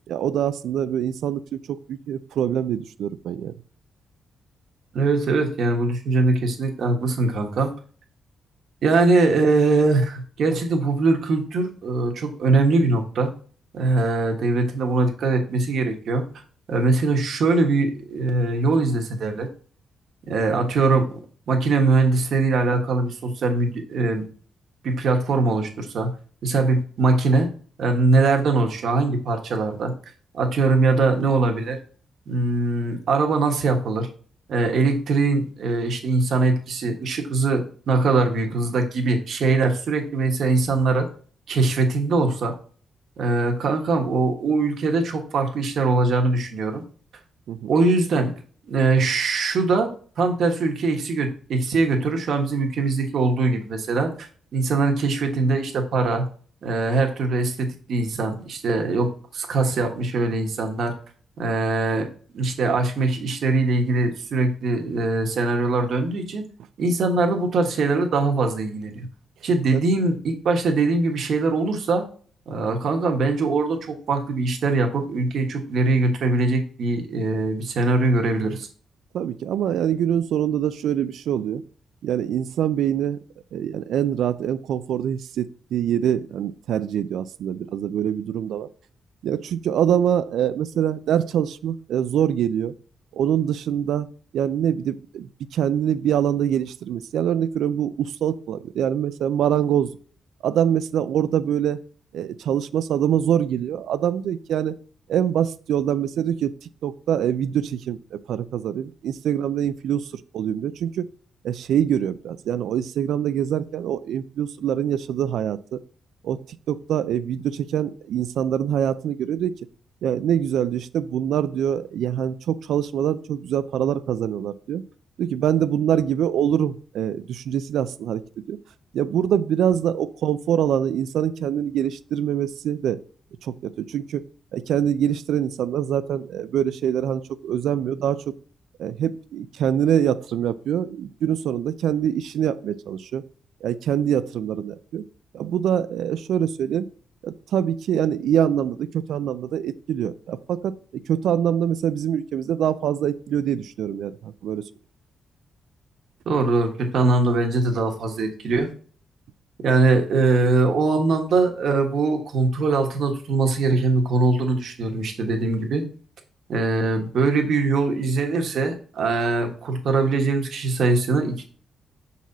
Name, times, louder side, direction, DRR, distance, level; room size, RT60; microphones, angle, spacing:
voice 1, 0.1-3.5 47.5-47.7 69.7-69.8 79.1-81.6 82.0-83.2 83.5-88.7 89.2-92.7 93.1-94.1 94.3-99.9 100.4-101.8 102.1-104.7 105.1-106.5 106.8-111.1 111.4-115.8 116.2-116.4 116.7-119.5 120.0-124.8 125.2-128.2 128.5-128.6 128.9-133.0 133.4-134.2 134.5-138.2 138.8-143.2 143.6-145.0 145.3-146.9 147.2-154.6, right 9 dB, 80° right, 13 dB, 0.4 m, -24 dB
voice 2, 4.9-7.7 8.8-13.3 13.7-16.2 16.7-19.5 20.3-21.1 21.5-24.3 24.8-26.1 26.4-27.5 27.8-29.9 30.3-31.8 32.3-34.1 34.5-41.1 41.5-42.5 43.2-46.8 47.7-48.3 48.7-49.9 50.2-56.3 56.6-60.9 61.4-62.1 62.3-66.4 66.8-69.1 69.4-72.0 72.5-78.7 156.2-158.7 159.6-165.9 166.5-171.5, right 3 dB, 55° right, 3 dB, 1.3 m, -22 dB
6.2 x 4.1 x 4.0 m, 0.42 s
wide cardioid pair, 160°, 0 cm